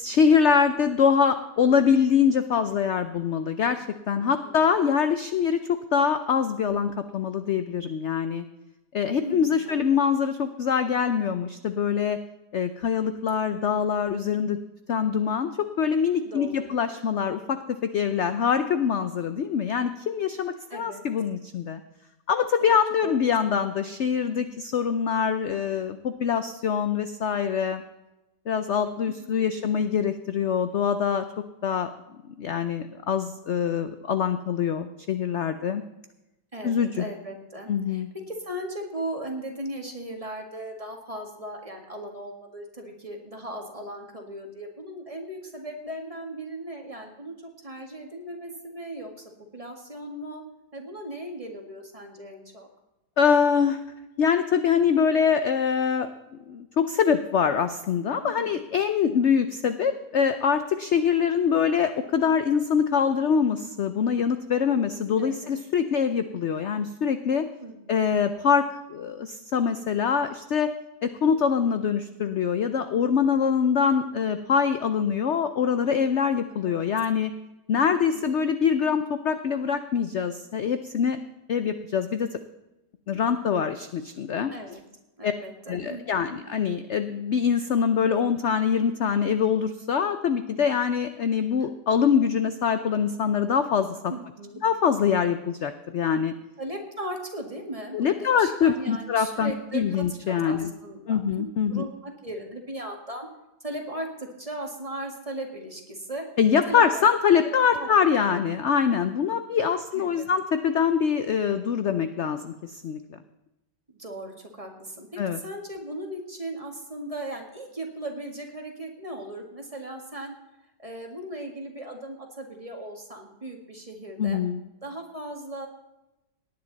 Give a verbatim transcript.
Şehirlerde doğa olabildiğince fazla yer bulmalı gerçekten. Hatta yerleşim yeri çok daha az bir alan kaplamalı diyebilirim yani. Eee, hepimize şöyle bir manzara çok güzel gelmiyor mu? İşte, böyle, eee, kayalıklar, dağlar, üzerinde tüten duman, çok böyle minik minik Doğru. yapılaşmalar, ufak tefek evler, harika bir manzara değil mi? Yani kim yaşamak istemez ki bunun Evet. içinde? Ama tabii Çok anlıyorum bir haklısın. yandan da şehirdeki sorunlar, eee, popülasyon vs. biraz altlı üstlü yaşamayı gerektiriyor. Doğada çok da yani az, ııı, alan kalıyor şehirlerde. Evet, Üzücü. Hı elbette. hı. Peki sence bu, hani, dedin ya şehirlerde daha fazla, yani, alan olmalı, tabii ki daha az alan kalıyor diye. Bunun en büyük sebeplerinden biri ne? Yani, bunun çok tercih edilmemesi mi yoksa popülasyon mu? Hani, buna ne engel oluyor sence en çok? Eee, yani, tabii, hani, böyle, eee, çok sebep var aslında ama, hani, en büyük sebep, eee, artık şehirlerin, böyle, o kadar insanı kaldıramaması, buna yanıt verememesi. Dolayısıyla Evet. sürekli ev yapılıyor. Yani, sürekli, Hı hı. eee, park ııı, sa mesela, işte, eee, konut alanına dönüştürülüyor ya da orman alanından, eee, pay alınıyor, oralara evler yapılıyor. Evet. Yani, neredeyse, böyle, bir gram toprak bile bırakmayacağız. He hepsini ev yapacağız. Bir de ta rant da var işin içinde. Evet, elbette. Hı Eee, hı. yani, hani, eee, bir insanın, böyle, on tane yirmi tane evi olursa tabii ki de, yani, hani, bu alım gücüne sahip olan insanlara daha fazla Hı satmak için hı. daha fazla yer yapılacaktır yani. Talep de artıyor değil mi? Talep de Bu artıyor değişken, bir yani, taraftan. Çok sürekli ilginç patronat yani. Hı aslında. hı. Hı hı. Durulmak yerine bir yandan talep arttıkça aslında arz talep ilişkisi, E, talep yaparsan talep de arttıkça artar yani. Aynen. Buna bir aslında o yüzden Evet. tepeden bir, eee, dur demek lazım kesinlikle. Doğru, çok haklısın. Peki Evet. sence bunun için aslında, yani, ilk yapılabilecek hareket ne olur? Mesela sen, eee, bununla ilgili bir adım atabiliyor olsan büyük bir Hı şehirde hı. daha fazla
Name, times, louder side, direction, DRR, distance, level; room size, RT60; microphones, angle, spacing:
voice 1, 0.0-8.4 8.9-12.2 12.5-14.6 14.9-17.6 17.9-21.8 22.3-27.8 28.5-31.2 31.6-31.9 32.4-35.8 36.6-36.9 37.7-38.1 53.2-53.8 54.2-56.1 56.5-67.5 67.9-70.7 71.0-77.3 77.7-81.2 81.5-82.3 83.1-84.5 85.2-85.3 85.7-94.0 94.6-96.3 97.9-100.7 101.1-101.8 106.4-113.0 115.2-115.4 124.2-124.6, left 7 dB, 60° left, 10 dB, 0.7 m, -24 dB
voice 2, 9.2-9.8 16.2-17.0 20.7-21.0 22.6-22.7 23.0-23.1 29.1-29.7 36.5-49.1 49.5-50.4 50.7-52.7 58.2-58.6 65.2-65.6 67.6-68.0 76.6-76.8 77.1-77.2 77.9-78.4 84.5-84.8 85.2-86.4 91.6-91.7 94.1-94.6 96.6-101.2 101.7-103.3 103.6-106.3 106.7-107.0 107.4-107.9 108.2-108.6 109.9-110.3 113.9-120.3 120.8-124.4 124.8-125.7, right 1 dB, 20° right, 2 dB, 1.8 m, -38 dB
18.0 x 9.7 x 4.0 m, 0.98 s
omnidirectional pair, 1.8 m